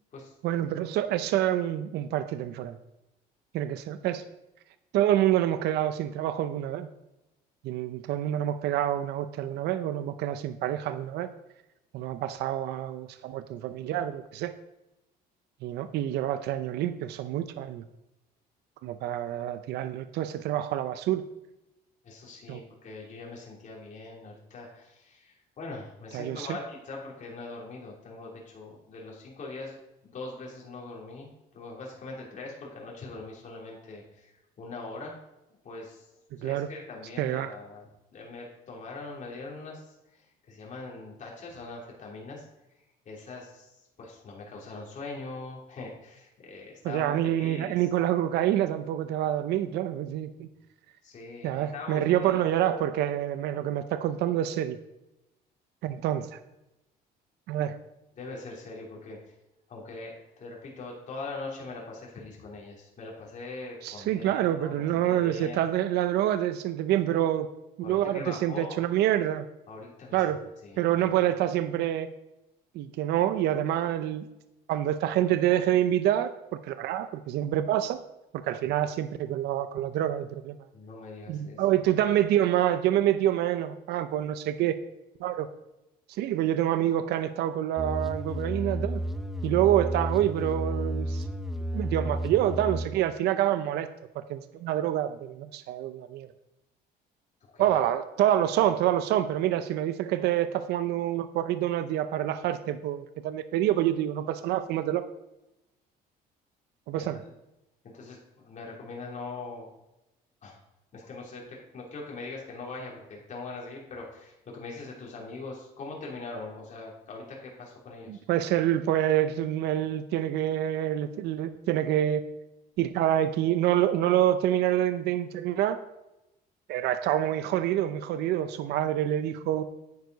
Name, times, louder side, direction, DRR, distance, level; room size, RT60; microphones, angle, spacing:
voice 1, 0.4-2.8 3.5-4.2 4.9-6.9 7.6-11.3 11.9-14.5 15.6-17.8 18.8-21.3 22.5-22.6 26.1-26.5 36.4-36.7 37.2-37.5 46.8-50.5 51.4-54.8 55.8-56.4 57.5-57.8 63.8-67.5 67.8-69.5 70.1-70.4 70.8-72.1 72.7-74.3 74.7-78.0 78.3-80.6 81.3-84.8 85.2-85.5 86.1-89.0 89.4-91.2 91.7-93.9 94.2-96.3 97.6-105.0 106.9-107.2 118.1-122.3 122.8-125.8 126.7-129.6, right 12 dB, 80° right, 11 dB, 0.6 m, -27 dB
voice 2, 22.0-29.7 30.0-35.2 35.6-36.1 36.4-42.4 43.0-48.4 51.0-53.1 58.1-59.3 59.7-65.6 67.8-68.8 69.7-70.3 70.6-71.1 78.6-78.7 80.7-81.6 97.4-97.8 106.9-107.2 107.8-109.7 110.4-110.6 110.9-118.2, left 3 dB, 45° left, -3 dB, 3.0 m, -42 dB
sound 1, 87.8-92.9, right 1 dB, ahead, 0.6 m, -32 dB
9.7 x 9.4 x 4.0 m, 0.92 s
cardioid pair, 110°, 17 cm